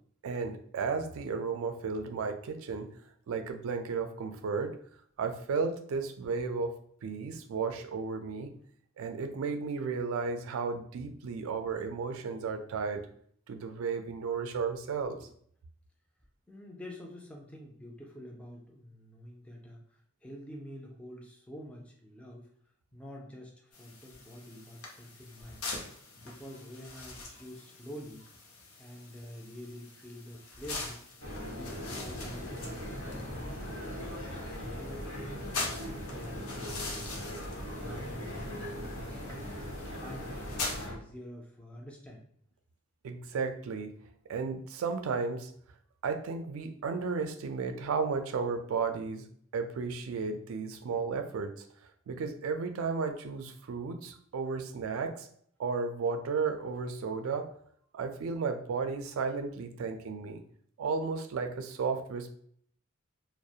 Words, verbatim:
And as the aroma filled my kitchen like a blanket of comfort, I felt this wave of peace wash over me, and it made me realize how deeply our emotions are tied to the way we nourish ourselves. Mm, there's also something beautiful about knowing that a healthy meal holds so much love, not just for the body but for the mind. Because when I chew slowly and uh, really feel the flavors, it feels like nothing else matters anymore. Calm becomes easier of uh, understanding. Exactly. And sometimes I think we underestimate how much our bodies appreciate these small efforts because every time I choose fruits over snacks or water over soda, I feel my body silently thanking me, almost like a soft whisper.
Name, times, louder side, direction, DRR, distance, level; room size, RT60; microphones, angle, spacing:
voice 1, 0.2-2.9 3.3-4.8 5.2-6.7 7.0-8.5 9.0-13.1 13.5-15.2 43.0-44.0 44.3-45.5 46.0-49.3 49.5-51.7 52.1-55.3 55.6-57.5 57.9-60.4 60.8-62.3, right 5 dB, 75° right, 7 dB, 0.3 m, -33 dB
voice 2, 16.5-22.5 22.9-25.6 26.2-28.2 28.8-31.1 31.5-34.1 34.5-37.4 37.8-39.6 40.0-42.2, equal, 5° left, 0 dB, 0.3 m, -47 dB
sound 1, 23.7-40.9, left 3 dB, 90° left, 0.6 m, -43 dB
sound 2, 31.2-41.0, equal, 65° left, 1.0 m, -40 dB
2.3 x 2.0 x 2.7 m, 0.62 s
head